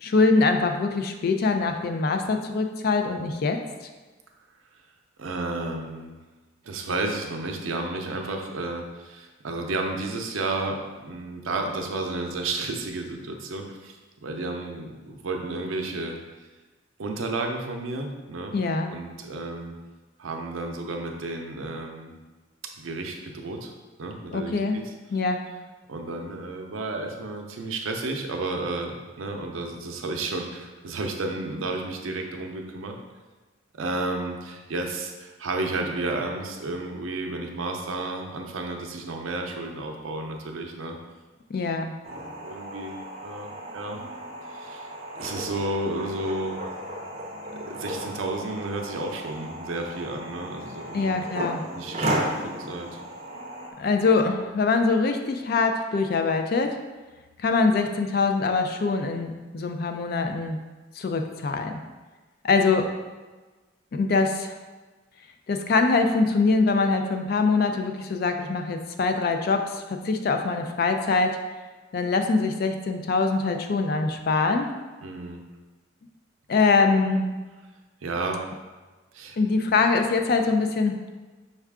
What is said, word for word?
Schulden einfach wirklich später nach dem Master zurückzahlt und nicht jetzt? Ähm, das weiß ich noch nicht. Die haben mich einfach, äh, also die haben dieses Jahr, da, das war so eine sehr stressige Situation, weil die haben, wollten irgendwelche Unterlagen von mir, ne? Ja. Und ähm, haben dann sogar mit dem ähm, Gericht gedroht, ne? Mit okay, ja. Und dann äh, war erstmal ziemlich stressig, aber äh, ne, und das, das habe ich schon, das habe ich dann, da habe ich mich direkt drum gekümmert. Ähm, jetzt habe ich halt wieder Angst irgendwie, wenn ich Master anfange, dass ich noch mehr Schulden aufbaue natürlich, ne? Ja. Irgendwie, ja, ja. Es ist so, so sechzehntausend hört sich auch schon sehr viel an, ne? Also, ja, klar. Nicht Also, wenn man so richtig hart durcharbeitet, kann man sechzehntausend aber schon in so ein paar Monaten zurückzahlen. Also, das, das kann halt funktionieren, wenn man halt für ein paar Monate wirklich so sagt, ich mache jetzt zwei, drei Jobs, verzichte auf meine Freizeit, dann lassen sich sechzehntausend halt schon ansparen. Mhm. Ähm, ja. Die Frage ist jetzt halt so ein bisschen,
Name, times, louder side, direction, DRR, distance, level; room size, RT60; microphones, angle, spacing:
voice 1, 0.0-3.6 18.5-18.9 24.3-24.8 25.1-25.4 41.5-41.9 50.9-51.6 53.8-56.8 57.4-60.6 61.0-61.7 62.4-62.9 63.9-64.6 65.5-71.4 71.9-74.7 76.5-77.3 79.4-80.9, left 4 dB, 50° left, 6 dB, 0.3 m, -23 dB
voice 2, 5.2-6.1 6.6-16.2 17.0-18.6 18.9-19.8 20.2-22.1 22.8-23.7 24.0-24.8 25.9-33.0 33.7-41.0 42.1-42.9 43.2-44.0 44.5-44.9 45.2-46.6 47.7-51.2 51.7-52.3 52.6-53.0 75.0-75.4 78.0-78.5 79.1-79.4, right 2 dB, 85° right, 3 dB, 0.6 m, -32 dB
sound 1, 42.0-53.7, right 1 dB, 30° right, 0.5 m, -35 dB
5.4 x 2.4 x 3.5 m, 1.3 s
head